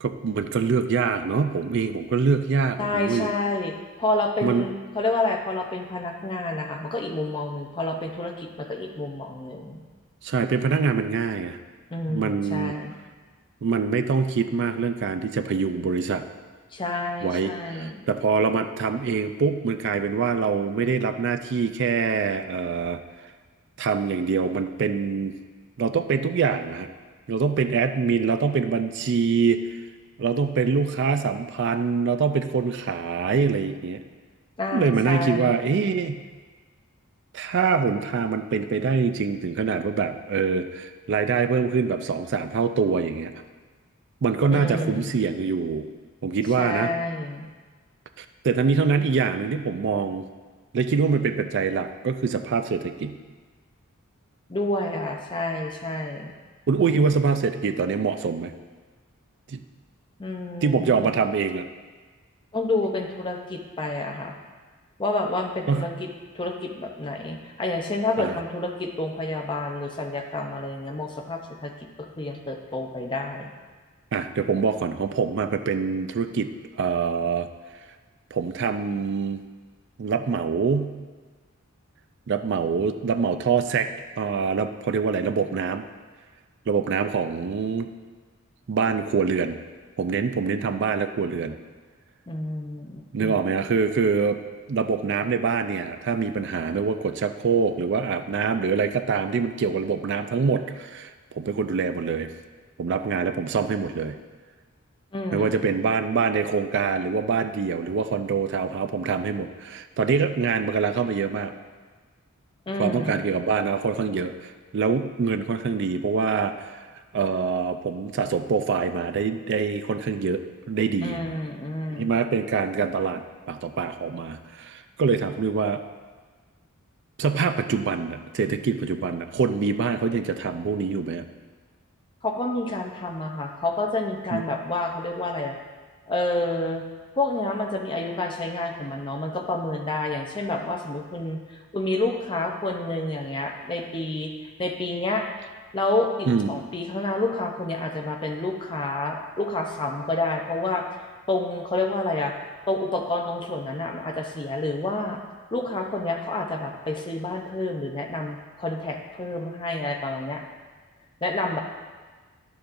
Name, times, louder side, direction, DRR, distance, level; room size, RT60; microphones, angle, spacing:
voice 1, 0.0-3.3 4.4-4.7 10.2-11.6 12.1-12.7 13.6-16.2 17.2-23.0 23.8-25.3 25.8-26.9 27.3-29.8 30.2-34.0 34.7-36.2 37.3-43.3 44.2-45.9 46.2-46.9 48.2-50.2 50.7-53.2 56.7-58.5 59.5-59.6 60.6-61.7 65.7-65.9 68.2-68.4 74.1-76.5 76.8-77.5 78.3-79.4 80.0-81.0 82.3-83.9 84.2-85.8 86.7-87.9 88.7-89.6 90.0-91.6 93.1-94.4 94.7-102.3 102.8-104.2 105.3-111.5 112.8-116.8 117.1-120.4 120.7-121.2 121.9-125.8 127.2-131.2 134.3-134.5 146.3-146.6, right 5 dB, 55° right, 9 dB, 0.4 m, -24 dB
voice 2, 2.8-9.8 11.9-13.0 16.7-18.0 34.6-35.6 44.5-45.2 46.6-47.5 54.5-56.3 60.2-61.1 62.5-64.4 65.0-66.1 66.3-71.7 72.0-73.5 92.3-93.4 105.1-105.7 112.7-113.3 121.0-122.1 132.2-135.6 136.1-136.8 137.2-144.3 144.6-145.3 145.7-150.9 151.3-152.3 152.7-155.2 155.5-160.4 161.2-161.6, left 2 dB, 25° left, 3 dB, 0.6 m, -29 dB
11.0 x 6.8 x 2.6 m, 1.4 s
head